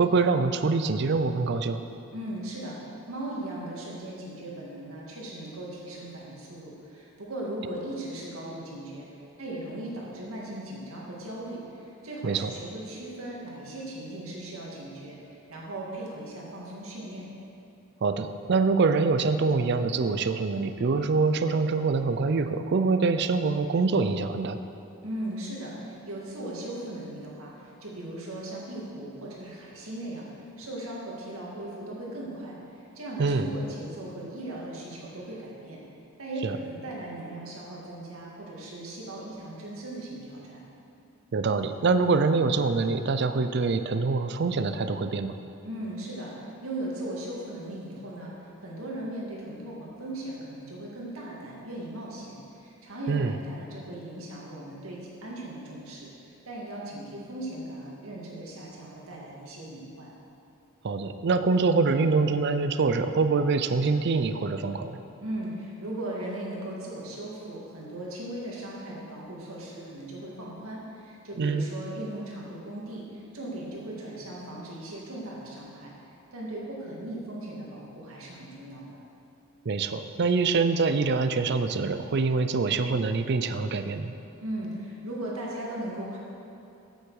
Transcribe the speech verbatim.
会不会让我们处理紧急任务更高效？嗯，是的，猫一样的瞬间警觉本能呢，确实能够提升反应速度。不过，如果一直是高度警觉，那也容易导致慢性紧张和焦虑。最好没错。是学会区分哪一些情境是需要警觉，然后配合一下放松训练。好的，那如果人有像动物一样的自我修复能力，比如说受伤之后能很快愈合，会不会对生活和工作影响很大？嗯，是的，有自我修复能力的话，就比如说像壁虎或者是海星那样，受伤和疲劳恢复都会更快。这样的生活嗯，节奏和医疗的需求都会改变，但也可能是带来能量消耗增加或者是细胞异常增生的新挑战。有道理。那如果人没有这种能力，大家会对疼痛和风险的态度会变吗？嗯，是的，拥有自我修复能力以后呢，很多人面对疼痛和风险可能就会更大胆，愿意冒险。长远来看嗯，呢，这会影响我们对安全的重视，但也要警惕风险感、认知的下降会带来的一些隐患。好的。那工作或者运动中的安全措施会不会被重新定义或者放宽？嗯，如果人类能够自我修复，很多轻微的伤害的防护措施可能就会放宽。就比如说嗯，运动场和工地，重点就会转向防止一些重大的伤害，但对不可逆风险的保护还是很重要的。没错。那医生在医疗安全上的责任会因为自我修复能力变强而改变吗？嗯，如果大家都能够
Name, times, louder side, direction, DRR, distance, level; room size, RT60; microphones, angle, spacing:
voice 1, 0.0-1.8 12.2-12.5 18.0-24.6 33.2-33.5 36.4-36.6 41.3-45.3 53.1-53.3 60.8-65.0 71.4-71.6 79.7-84.1, right 4 dB, 55° right, 10 dB, 0.4 m, -25 dB
voice 2, 2.1-17.2 25.0-30.3 30.6-35.8 36.2-40.6 45.6-56.1 56.4-60.1 65.2-75.9 76.3-79.0 84.4-86.2, right 1 dB, 85° right, -4 dB, 1.9 m, -38 dB
8.2 x 8.0 x 4.7 m, 2.8 s
head